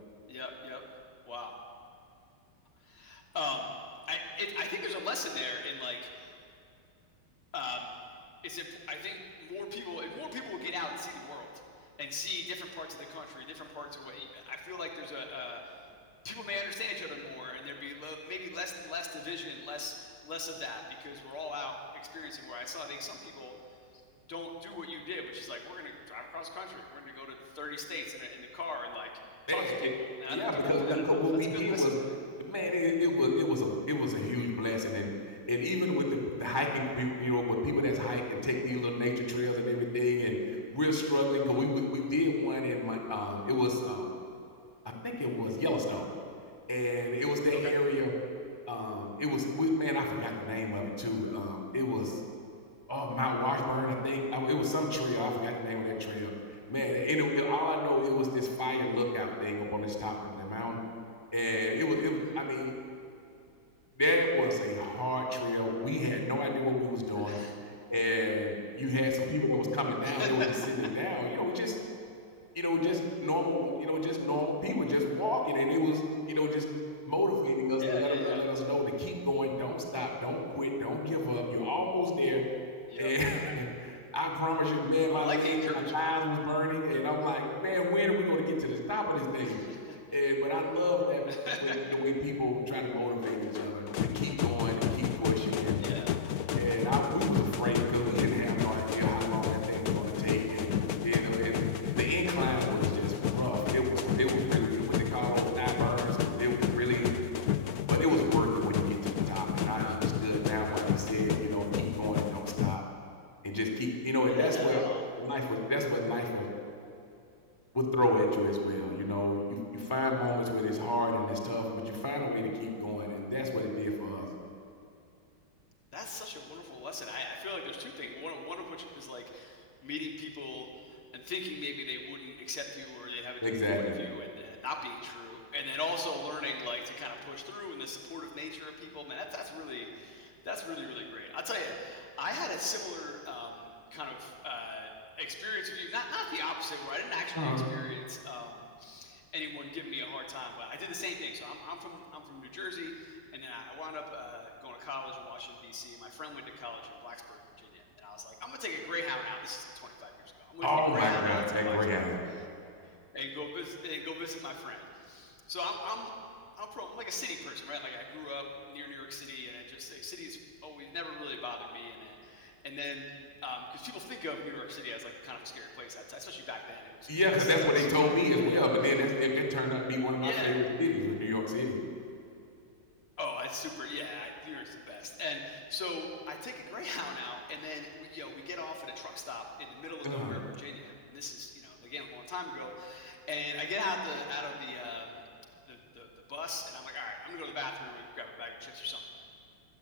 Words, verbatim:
Yep, yep. Wow. Um, I it, I think there's a lesson there in like, um, it's if I think more people if more people will get out and see the world and see different parts of the country, different parts of what I feel like there's a uh, people may understand each other more, and there'd be lo- maybe less less division, less less of that because we're all out experiencing. Where I saw I think some people don't do what you did, which is like we're gonna drive across country, we're gonna go to thirty states in, a, in the car and like talk to people. And yeah, because what we did was, man, it, it was it was a it was a huge blessing, and and even with the, the hiking, we, you know, with people that's hike and take these little nature trails and everything, and we're struggling. But we, we we did one in my um, it was um, I think it was Yellowstone, and it was that okay. area. Um, it was man, I forgot the name of it too. Um, it was. Oh, Mount Washburn, I think. I, it was some trail. I forgot the name of that trail. Man, and it, it, all I know, it was this fire lookout thing up on this top of the mountain. And it was, it was, I mean, that was a hard trail. We had no idea what we was doing. And you had some people that was coming down, they were just sitting down. You know, just, you know, just normal, you know, just normal people just walking. And it was, you know, just motivating us yeah, to let, yeah, let us know to keep going, don't stop, don't quit, don't give up. You're almost there. And I promise you, man, my like legs, my eyes was burning, and I'm like, man, when are we going to get to the top of this thing? And, but I love that the way people try to motivate each other to keep going and keep pushing. And, yeah. and I, we was afraid because we didn't have no idea how long that thing was going to take. And, and, and the incline was just rough. It was, it was really what they call sideburns. It was really, but it was worth it when you get to the top. And I understood now what he said, you know, keep going, don't stop. And just keep, you know, and that's what life was, that's what life would, would throw at you as well. You know, you, you find moments when it's hard and it's tough, but you find a way to keep going, and that's what it did for us. That's such a wonderful lesson. I, I feel like there's two things. One, one of which is like meeting people and thinking maybe they wouldn't accept you or they have a different exactly. point of view and uh, not being true. And then also learning like to kind of push through and the supportive nature of people. Man, that's, that's really, that's really, really great. I'll tell you, I had a similar um, kind of uh, experience with you, not not the opposite, where I didn't actually experience um, anyone giving me a hard time, but I did the same thing. So I'm, I'm from I'm from New Jersey, and then I wound up uh, going to college in Washington, D C. My friend went to college in Blacksburg, Virginia, and I was like, I'm gonna take a Greyhound out. This is twenty-five years ago. I'm gonna oh take a Greyhound out, take a Greyhound, and go visit and go visit my friend. So I'm I'm I'm, pro, I'm like a city person, right? Like I grew up near New York City, and I just like, cities always never really bothered me. And And then, because um, people think of New York City as like kind of a scary place, especially back then. Yeah, because that's what they told me as well. But then it, it turned out to be one of my yeah. favorite cities in New York City. Oh, it's super. Yeah, New York's the best. And so I take a Greyhound out, and then we, you know we get off at a truck stop in the middle of nowhere, uh-huh. Virginia. And this is you know again a long time ago. And I get out the out of the, uh, the, the the bus, and I'm like, all right, I'm gonna go to the bathroom and grab a bag of chips or something.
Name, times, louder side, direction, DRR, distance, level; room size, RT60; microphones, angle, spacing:
voice 1, 0.3-0.8 1.3-1.5 2.8-3.8 4.1-6.3 7.5-8.0 8.4-11.5 11.8-15.8 16.2-21.8 22.1-23.5 24.3-29.1 29.5-31.2 31.6-31.9 47.6-47.7 62.2-62.4 67.2-67.6 70.0-70.5 77.8-78.4 82.9-83.1 85.1-86.1 89.4-90.0 91.3-92.0 95.8-96.1 110.6-110.9 114.3-115.0 125.9-162.1 162.8-166.1 166.6-173.1 173.4-177.5 177.8-178.7 180.2-180.6 183.2-195.2 195.7-199.0, left 3 dB, 90° left, 2 dB, 3.8 m, -40 dB
voice 2, 29.5-29.9 30.3-32.0 32.4-44.1 44.8-46.1 46.7-48.1 48.7-52.2 52.9-60.8 61.3-62.7 64.0-67.4 67.9-71.8 72.6-76.0 76.3-76.7 77.1-82.4 83.0-89.6 90.1-93.9 94.1-95.8 96.6-101.7 102.0-107.1 107.9-112.8 113.4-114.8 115.2-116.5 117.7-124.3 133.4-134.0 147.3-147.6 160.6-162.2 177.1-181.8 190.0-190.3, left 2 dB, 10° left, 2 dB, 3.8 m, -30 dB
sound 1, 93.2-112.8, left 11 dB, 60° left, 1.0 m, -32 dB
26.5 x 24.0 x 8.6 m, 2.6 s
omnidirectional pair, 2.3 m